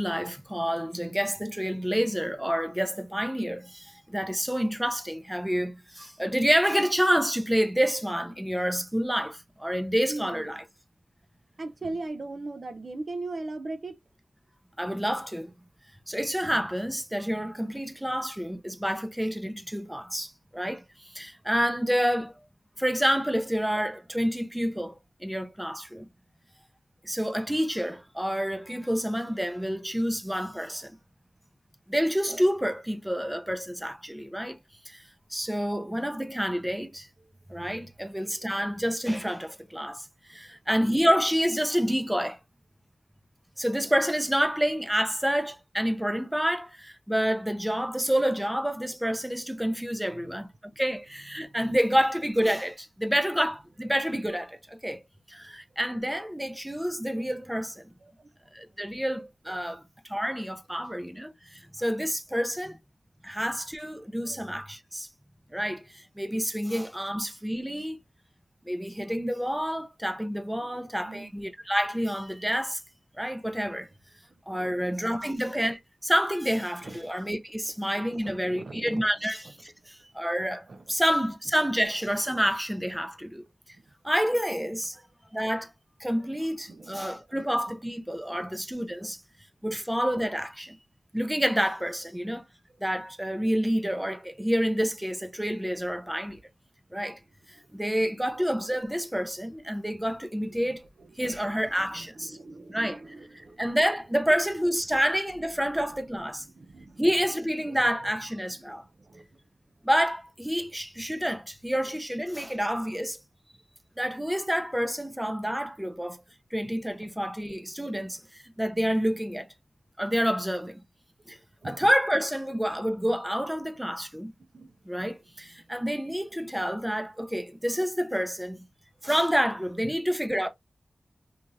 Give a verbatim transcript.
life called Guess the Trailblazer or Guess the Pioneer. That is so interesting. Have you, uh, did you ever get a chance to play this one in your school life or in day scholar No, life? actually, I don't know that game. Can you elaborate it? I would love to. So it so happens that your complete classroom is bifurcated into two parts, right? And uh, for example, if there are twenty people in your classroom, so a teacher or pupils among them will choose one person. They'll choose two per people, uh, persons actually, right? So one of the candidate, right, uh, will stand just in front of the class, and he or she is just a decoy. So this person is not playing as such an important part, but the job, the solo job of this person is to confuse everyone. Okay, and they got to be good at it. They better got they better be good at it. Okay, and then they choose the real person, the real uh, attorney of power, you know. So this person has to do some actions, right? Maybe swinging arms freely, maybe hitting the wall, tapping the wall, tapping, you know, lightly on the desk, right? Whatever, or uh, dropping the pen, something they have to do, or maybe smiling in a very weird manner, or uh, some some gesture or some action they have to do. Idea is that complete uh, group of the people or the students would follow that action, looking at that person, you know, that uh, real leader, or here in this case, a trailblazer or pioneer, right? They got to observe this person and they got to imitate his or her actions, right? And then the person who's standing in the front of the class, he is repeating that action as well, but he sh- shouldn't he or she shouldn't make it obvious that who is that person from that group of twenty, thirty, forty students that they are looking at or they are observing. A third person would go, would go out of the classroom, right? And they need to tell that, okay, this is the person from that group. They need to figure out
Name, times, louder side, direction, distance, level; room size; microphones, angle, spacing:
voice 1, 0.0-10.6 14.8-15.5 16.1-22.3 22.8-24.9 25.2-26.1 27.0-31.0 31.9-34.6 34.9-37.1 37.5-42.4 43.6-50.5 50.8-55.0 55.3-57.9 58.5-62.8 63.2-65.1 65.5-68.0 68.7-72.8 73.1-73.9 74.5-83.4 84.0-85.0 85.3-85.7 86.0-89.2 89.6-90.8 91.1-92.4 92.8-96.4 96.9-97.2 97.5-100.8 101.2-102.4 102.7-106.5 107.0-108.8 109.8-113.2 114.0-116.2 116.5-119.5 120.0-120.8 121.3-121.4 121.6-124.3 124.9-128.7 129.0-130.5, equal, 5° right, 0.5 m, -28 dB
voice 2, 10.1-10.5 11.6-14.0 50.1-50.2 51.4-51.6 58.0-58.1 59.7-59.8 64.2-64.5 70.6-70.7 71.0-71.3 74.6-74.7 76.8-77.0 78.1-79.1 80.0-80.1 80.7-80.8 86.7-87.4 89.0-89.1 101.6-103.6 106.6-107.0 107.7-108.1 109.0-109.3 116.6-116.7 121.6-121.8 124.5-124.7, right 2 dB, 65° right, 0.4 m, -39 dB
3.0 x 2.4 x 2.6 m
wide cardioid pair, 60°, 0 cm